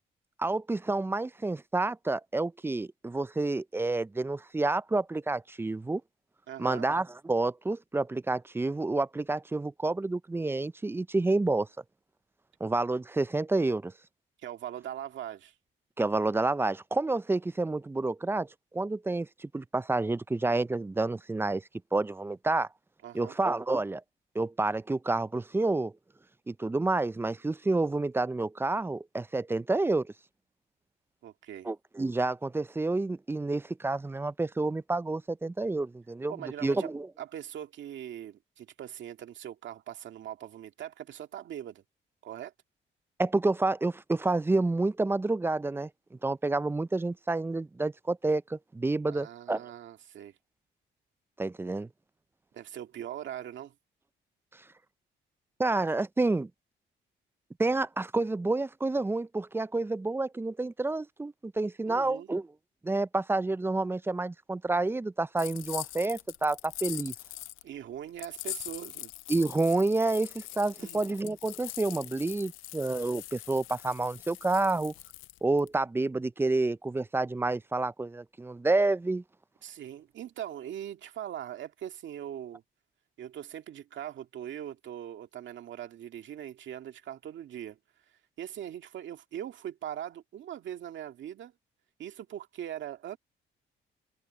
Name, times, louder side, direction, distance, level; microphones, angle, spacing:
voice 1, 0.4-6.0 6.6-11.7 12.6-13.9 16.0-21.6 21.9-22.7 23.1-24.0 24.3-25.9 26.5-30.1 31.6-36.3 36.6-37.1 43.2-49.6 51.4-51.9 55.6-56.5 57.6-62.5 62.8-67.1 69.3-74.9 75.4-79.2, right 2 dB, 10° right, 0.4 m, -29 dB
voice 2, 6.5-6.9 14.4-15.5 23.0-23.4 31.2-31.7 36.3-36.9 37.2-41.8 42.2-42.5 49.1-50.3 52.5-53.7 61.9-62.3 67.6-69.1 70.8-71.0 79.6-82.6 83.2-87.8 88.4-91.5 92.0-93.2, right 10 dB, 70° right, 2.0 m, -41 dB
sound 1, 65.4-67.6 68.2-75.7, left 17 dB, 90° left, 0.5 m, -42 dB
cardioid pair, 90°, 20 cm